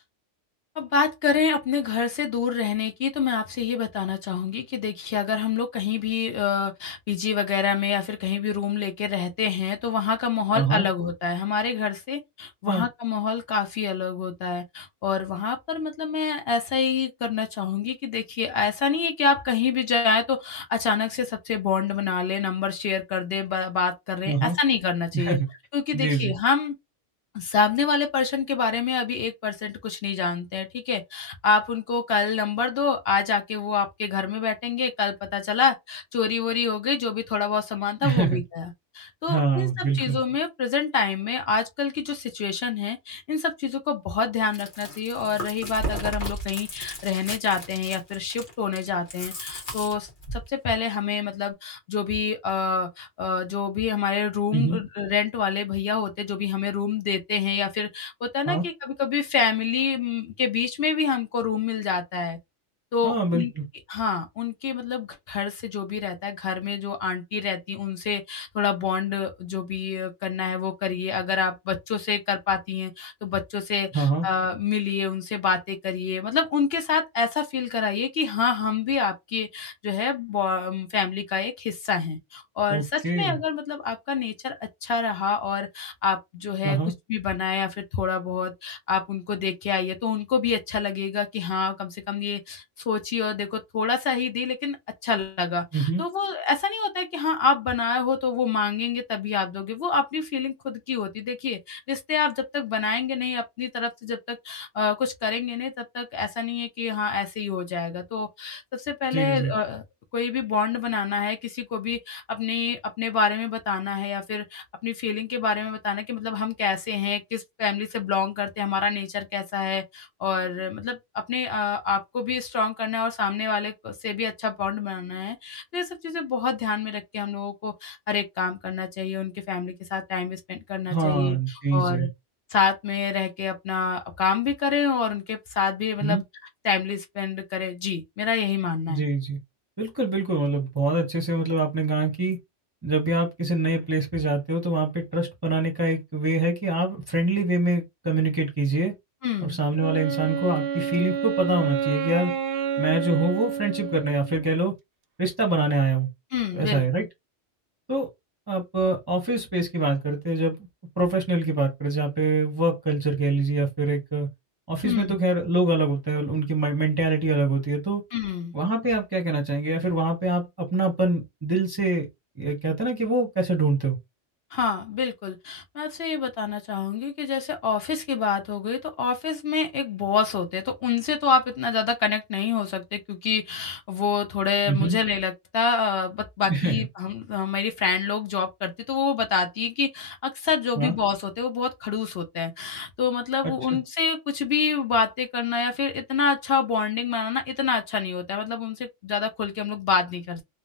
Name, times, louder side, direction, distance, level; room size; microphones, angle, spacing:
voice 1, 0.8-25.4 25.7-26.8 27.3-62.4 62.9-63.5 63.9-86.8 87.1-94.8 95.0-109.8 110.1-132.1 132.5-136.2 136.6-139.0 149.2-149.6 156.3-156.8 164.8-165.2 168.1-168.5 174.5-200.4, left 6 dB, 65° left, 0.8 m, -27 dB
voice 2, 10.5-10.8 12.7-12.8 24.3-24.6 25.1-25.5 25.9-26.3 38.0-38.4 39.3-40.2 54.5-54.8 58.5-58.6 63.0-63.6 73.9-74.3 82.7-83.4 86.6-86.9 95.7-96.0 109.1-109.5 130.9-132.1 136.0-136.2 138.9-139.4 139.8-142.4 142.8-148.9 149.4-152.4 152.8-154.7 155.2-156.1 156.5-157.1 157.9-158.1 158.5-160.6 161.0-164.3 164.7-168.0 168.5-172.1 172.4-174.0 184.7-185.0 186.5-186.8 190.8-190.9 193.4-193.8, right 3 dB, 25° right, 0.7 m, -24 dB
Chewing mastication, 44.4-50.5, right 1 dB, 45° left, 1.2 m, -34 dB
Wind instrument woodwind instrument, 149.8-154.6, right 9 dB, 60° right, 0.6 m, -29 dB
3.3 x 2.2 x 2.5 m
omnidirectional pair, 1.2 m